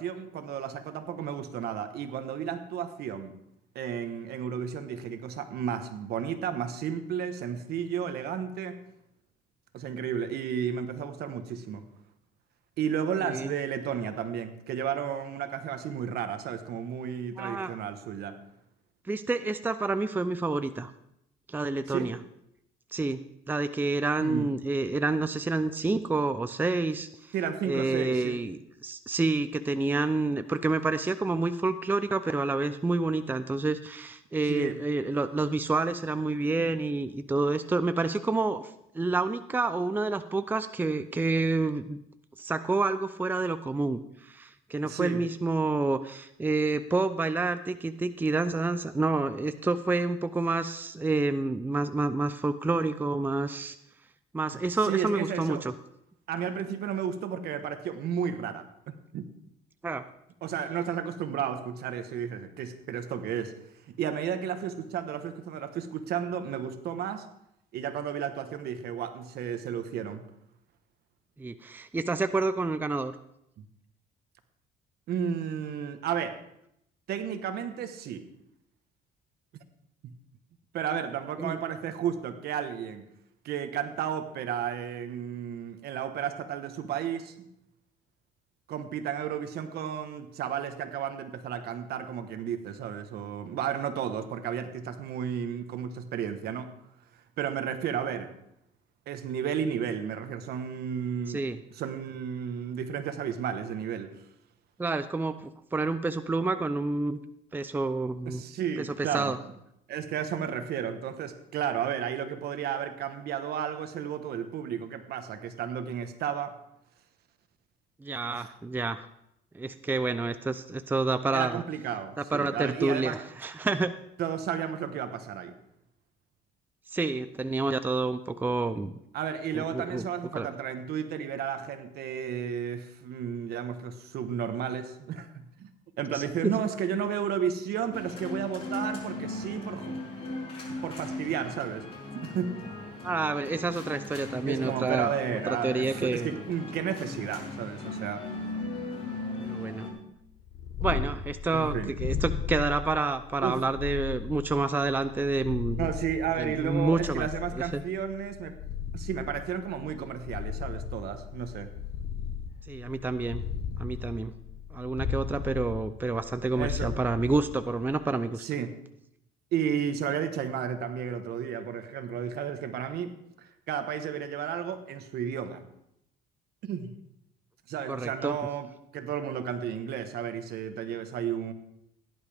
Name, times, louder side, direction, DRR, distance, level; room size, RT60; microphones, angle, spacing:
voice 1, 0.0-3.3 3.7-8.8 9.7-11.8 12.8-18.4 21.9-22.1 24.2-24.5 27.3-28.4 34.5-34.8 36.6-36.7 44.8-45.2 54.8-55.6 56.3-58.7 59.1-59.3 60.4-63.5 63.9-67.3 67.7-70.2 73.6-73.7 75.1-76.4 77.1-78.2 80.0-80.1 80.7-83.0 83.4-87.3 88.7-96.7 97.4-98.3 99.1-101.4 101.7-104.2 108.3-109.4 109.9-116.5 118.3-118.5 121.3-123.2 124.2-125.5 129.1-135.7 136.0-140.0 140.8-141.9 142.1-142.5 144.4-148.3 151.5-151.9 153.4-153.6 155.8-158.6 158.9-161.7 166.6-166.9 168.4-168.7 169.5-173.1 173.4-175.6 176.6-176.9 177.7-181.5, right 8 dB, 70° right, 9 dB, 1.3 m, -33 dB
voice 2, 17.4-17.7 19.1-20.9 21.5-22.2 22.9-23.2 23.5-27.3 27.7-42.0 42.4-53.8 54.3-55.7 59.8-60.0 71.4-73.1 81.4-81.6 101.3-101.6 104.8-107.2 107.5-108.4 108.8-109.4 118.0-119.0 119.5-121.6 122.3-123.9 126.9-128.9 129.5-130.1 130.3-130.5 136.1-136.5 143.0-145.1 145.5-146.3 149.5-149.9 150.8-155.9 156.4-157.3 157.5-157.8 162.7-163.4 163.8-164.3 164.7-168.4 177.9-178.4, right 3 dB, 10° right, 11 dB, 0.5 m, -29 dB
sound 1, 137.9-149.9, left 2 dB, 35° left, 4.6 m, -38 dB
Purr, 150.3-168.0, left 7 dB, 75° left, 3.7 m, -36 dB
16.5 x 11.0 x 3.5 m, 0.78 s
cardioid pair, 110°, 17 cm